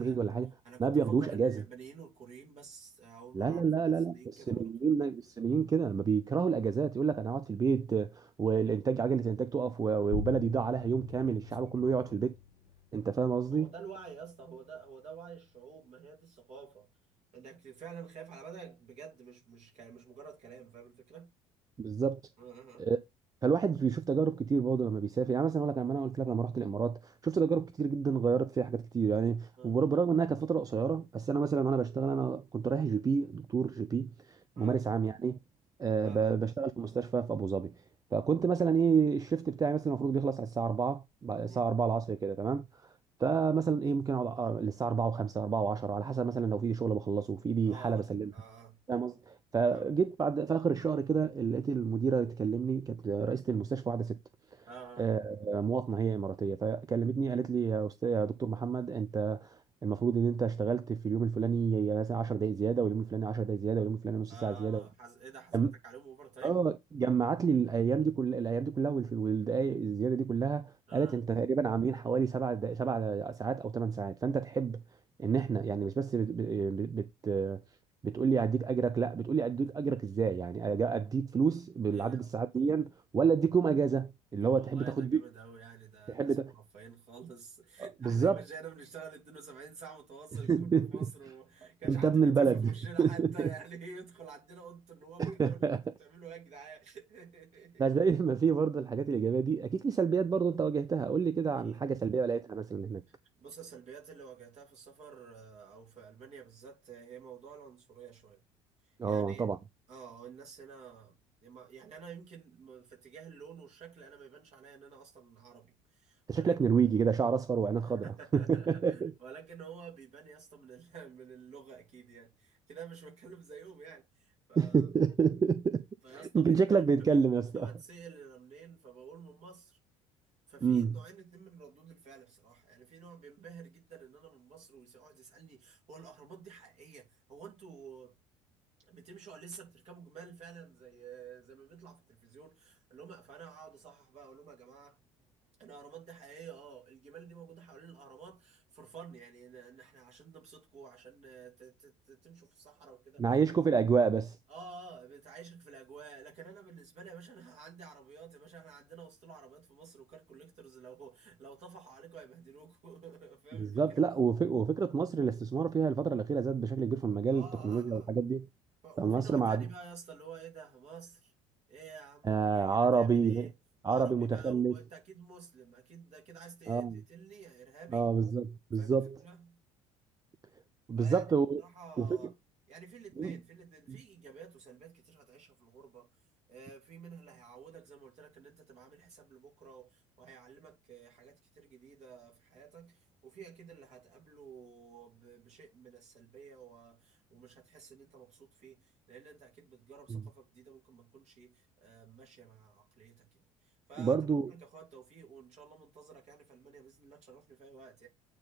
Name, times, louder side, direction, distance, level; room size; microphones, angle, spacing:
voice 1, 0.0-0.5 0.8-1.5 3.3-12.3 12.9-13.7 21.8-22.2 22.8-23.0 23.4-35.4 35.8-37.7 38.1-42.7 43.2-48.3 48.9-54.2 55.0-64.8 65.5-65.7 66.4-74.8 75.2-77.6 78.0-85.2 86.1-86.5 87.8-88.4 90.5-91.1 91.9-92.7 93.0-93.5 95.2-95.8 97.8-103.0 109.0-109.6 116.3-119.1 124.6-125.9 126.1-127.7 130.6-131.0 153.2-154.4 163.6-168.5 169.0-169.7 172.2-173.5 173.8-174.8 176.7-177.0 177.9-179.2 180.9-181.6 182.0-182.3 183.2-183.3 183.9-184.0 200.1-200.2 204.0-204.5, right 6 dB, 20° right, 0.5 m, -29 dB
voice 2, 0.6-4.7 11.7-12.1 13.5-16.9 17.3-21.3 22.4-22.9 29.6-29.8 34.5-34.8 36.0-36.4 41.5-41.6 47.6-48.8 49.7-49.9 54.7-55.1 64.3-66.6 70.9-71.2 81.9-82.5 84.4-97.9 101.6-101.9 103.4-108.4 109.0-109.5 109.9-116.6 117.9-124.9 126.0-127.2 127.5-129.8 130.5-138.1 138.9-145.0 145.6-153.3 154.5-164.0 167.3-168.2 168.8-171.3 171.7-173.5 173.8-178.1 178.8-179.6 181.0-181.3 181.6-182.3 182.7-186.1 186.5-198.8 199.1-203.3 203.6-208.1, right 6 dB, 40° right, 3.5 m, -51 dB
sound 1, 10.1-15.2, left 8 dB, 65° left, 0.9 m, -44 dB
8.9 x 3.8 x 4.1 m
figure-of-eight pair, 60°, 17 cm